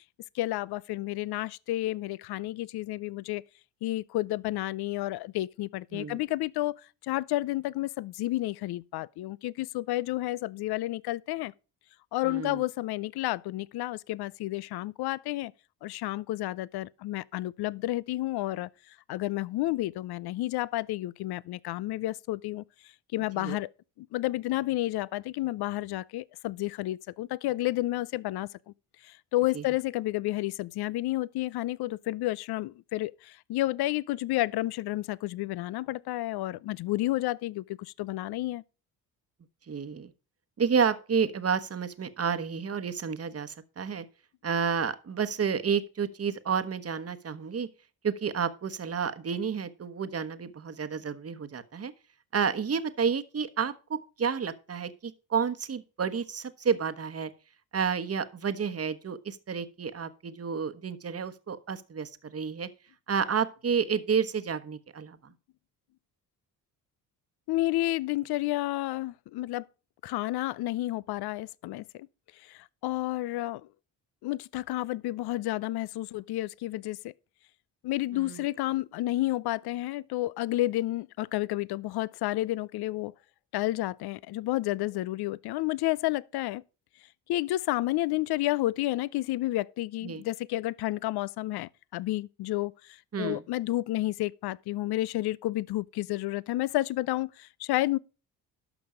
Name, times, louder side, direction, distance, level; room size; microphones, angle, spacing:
voice 1, 0.3-3.4 3.8-11.5 12.1-15.5 15.8-23.7 24.0-28.5 29.0-38.6 67.5-69.7 70.0-72.1 72.3-73.7 74.2-77.1 77.8-83.1 83.5-86.6 87.3-98.0, left 17 dB, 60° left, 0.6 m, -31 dB
voice 2, 12.2-12.6 23.4-23.6 29.5-29.6 39.7-40.1 40.6-44.0 44.4-47.7 48.0-51.9 52.3-57.3 57.7-62.7 63.1-65.3 78.1-78.4 90.0-90.2 93.1-93.4, right 6 dB, 35° right, 1.2 m, -30 dB
12.0 x 6.1 x 5.0 m
hypercardioid pair, 50°, 44 cm